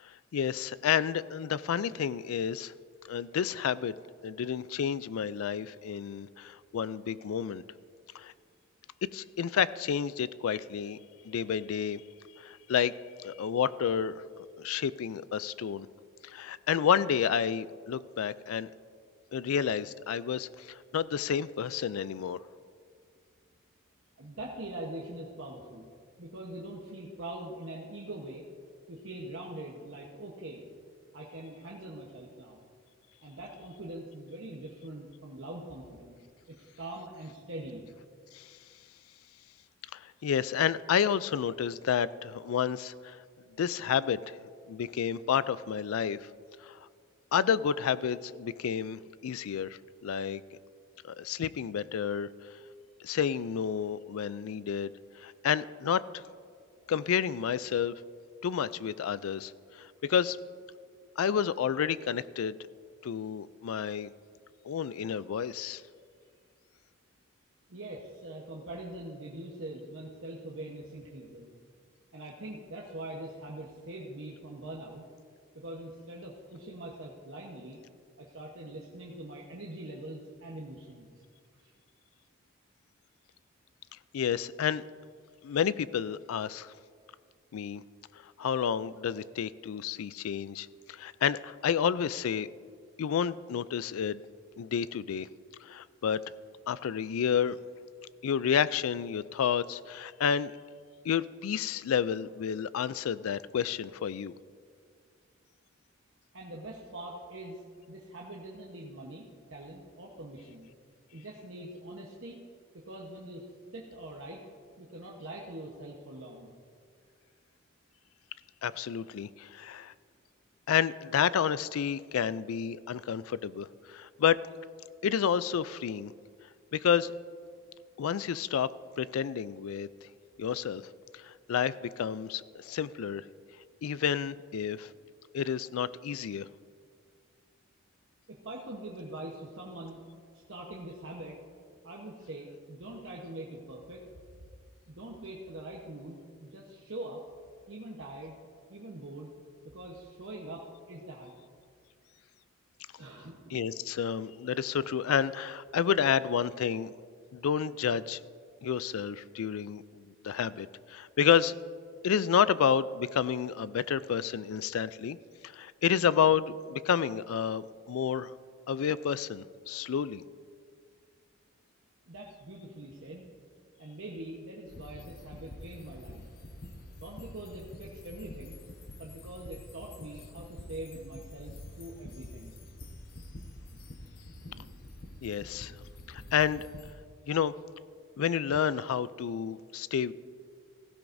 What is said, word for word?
Yes, and the funny thing is, uh, this habit didn't change my life in one big moment. It's in fact changed it quietly, day by day, like uh, water shaping a stone. And one day I looked back and realized I was not the same person anymore. That realization is powerful because you don't feel proud in an ego way. You feel grounded, like, okay, I can handle myself now. And that confidence is very different from loud confidence. It's calm and steady. Yes, and I also noticed that once this habit became part of my life, other good habits became easier, like uh, sleeping better, saying no when needed, and not comparing myself too much with others because I was already connected to my own inner voice. Yes, uh, comparison reduces when self awareness increases. And I think that's why this habit saved me from burnout because instead of pushing myself blindly, I started listening to my energy levels and emotions. Yes, and many people ask me, how long does it take to see change? And I always say, you won't notice it day to day, but after a year, your reaction, your thoughts, and your peace level will answer that question for you. And the best part is this habit doesn't need money, talent, or permission. It just needs honesty because when you sit or write, you cannot lie to yourself for long. Absolutely. And that honesty can be uncomfortable, but it is also freeing because once you stop pretending with yourself, life becomes simpler, even if it is not easier. If I could give advice to someone starting this habit, I would say don't try to make it perfect. Don't wait for the right mood. Just show up, even tired, even bored, because showing up is the habit. Yes, um, that is so true. And I would add one thing, don't judge yourself during the habit because it is not about becoming a better person instantly, it is about becoming a more aware person slowly. That's beautifully said. And maybe that is why this habit changed my life. Not because it fixed everything, but because it taught me how to stay with myself through everything. Yes. And you know, when you learn how to stay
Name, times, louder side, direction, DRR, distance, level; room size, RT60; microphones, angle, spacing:
voice 1, 0.0-2.7 3.0-3.9 4.2-7.6 8.1-8.3 9.1-11.0 11.2-12.0 12.4-12.9 13.2-14.2 14.6-15.9 16.2-18.7 19.3-22.4 38.3-38.5 39.9-43.2 43.6-44.4 44.7-46.3 46.6-46.8 47.3-50.4 51.0-52.3 53.0-54.9 55.2-56.2 56.9-57.9 58.4-59.5 59.8-60.4 61.2-62.6 63.0-64.1 64.6-65.8 84.1-84.8 85.4-86.7 87.5-87.8 88.2-92.5 93.0-94.2 94.6-95.3 95.6-96.2 96.7-97.6 98.2-100.5 101.0-104.3 118.6-119.9 120.7-124.4 125.0-126.1 126.7-127.1 128.0-128.7 129.0-129.9 130.4-130.8 131.1-133.2 133.8-134.9 135.3-136.5 153.5-156.9 157.3-158.2 158.6-161.6 162.0-165.2 165.4-168.3 168.7-170.2 185.2-185.7 186.1-186.7 187.3-187.5 188.2-190.1, left 8 dB, 85° left, 18 dB, 0.4 m, -30 dB
voice 2, 24.2-25.9 26.2-28.5 28.9-30.6 31.1-32.6 33.2-36.1 36.5-37.8 67.7-71.5 72.1-75.0 75.5-77.8 78.2-81.1 81.6-81.7 106.3-110.7 111.1-112.4 112.7-114.4 114.8-116.5 138.3-140.0 140.3-141.4 141.8-144.0 144.9-147.2 147.7-148.4 148.7-149.3 149.6-151.4 153.0-153.7 172.1-173.3 173.8-176.2 176.9-178.6 179.0-182.5 184.4-184.6, right 1 dB, 70° right, -3 dB, 1.1 m, -43 dB
sound 1, 174.7-186.9, left 1 dB, 45° left, 1.0 m, -47 dB
16.5 x 15.5 x 2.6 m, 2.1 s
head